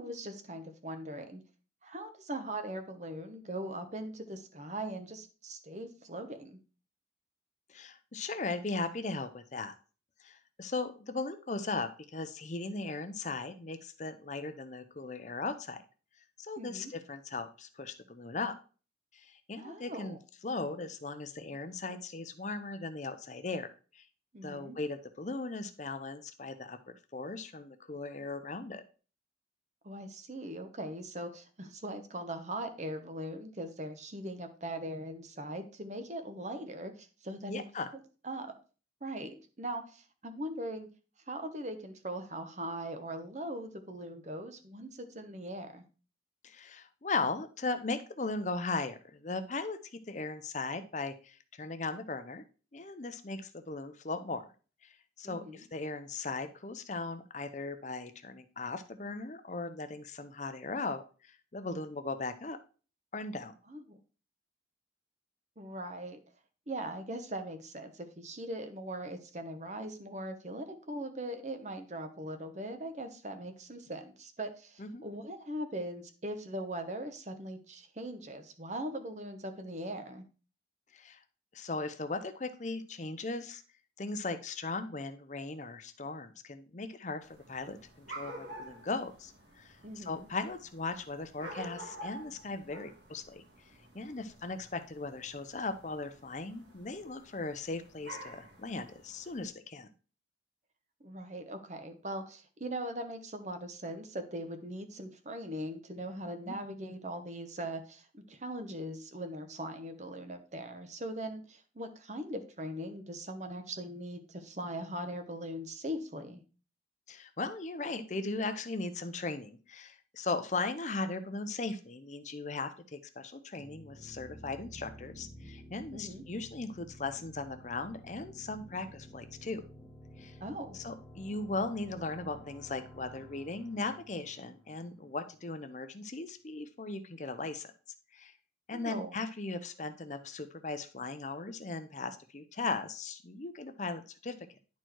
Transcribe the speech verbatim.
I was just kind of wondering, how does a hot air balloon go up into the sky and just stay floating? Sure, I'd be happy to help with that. So, the balloon goes up because heating the air inside makes it lighter than the cooler air outside. So, this Hmm. difference helps push the balloon up. And it can Oh. float as long as the air inside stays warmer than the outside air. The Hmm. weight of the balloon is balanced by the upward force from the cooler air around it. Oh, I see. Okay, so that's why it's called a hot air balloon because they're heating up that air inside to make it lighter so that it Yeah. floats up. Right. Now, I'm wondering, how do they control how high or low the balloon goes once it's in the air? Well, to make the balloon go higher, the pilots heat the air inside by turning on the burner, and this makes the balloon float more. So, if Hmm. the air inside cools down, either by turning off the burner or letting some hot air out, the balloon will go back up or down. Oh. Right. Yeah, I guess that makes sense. If you heat it more, it's going to rise more. If you let it cool a bit, it might drop a little bit. I guess that makes some sense. But hmm what happens if the weather suddenly changes while the balloon's up in the air? So, if the weather quickly changes, things like strong wind, rain, or storms can make it hard for the pilot to control where the balloon goes. So, Hmm. pilots watch weather forecasts and the sky very closely. And if unexpected weather shows up while they're flying, they look for a safe place to land as soon as they can. Right. Okay. Well, you know, that makes a lot of sense that they would need some training to know how to Mhm. navigate all these uh, challenges when they're flying a balloon up there. So then, what kind of training does someone actually need to fly a hot air balloon safely? Well, you're right. They do actually need some training. So, flying a hot air balloon safely means you have to take special training with certified instructors, and this Hmm. usually includes lessons on the ground and some practice flights too. Oh, So, you will need to learn about things like weather reading, navigation, and what to do in emergencies before you can get a license. And then, oh, after you have spent enough supervised flying hours and passed a few tests, you get a pilot certificate.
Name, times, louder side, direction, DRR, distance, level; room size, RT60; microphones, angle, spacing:
voice 1, 0.0-1.4 1.8-6.6 16.6-16.9 19.6-20.2 24.3-24.8 29.8-37.6 38.2-38.5 39.0-40.9 41.3-45.8 55.2-55.7 63.7-64.0 65.6-66.2 66.7-80.2 89.8-90.3 101.0-116.4 125.9-126.2 130.4-130.8 138.7-139.1, right 1 dB, 40° right, 8 dB, 1.0 m, -40 dB
voice 2, 7.7-9.7 10.2-15.8 16.4-18.5 19.1-20.2 20.4-24.0 24.4-26.8 27.1-28.8 37.5-37.9 46.4-52.4 52.7-54.4 54.8-62.6 63.1-63.5 74.8-75.1 80.9-81.2 81.5-83.6 84.0-93.4 93.9-99.9 106.5-106.6 117.1-129.6 130.2-130.4 130.7-137.7 138.1-138.3 138.7-144.4, left 3 dB, 40° left, 10 dB, 0.6 m, -38 dB
sound 1, 87.2-99.5, right 1 dB, 75° right, 2.0 m, -50 dB
sound 2, 123.6-135.1, equal, ahead, 1.3 m, -52 dB
10.5 x 4.5 x 4.5 m, 0.36 s
head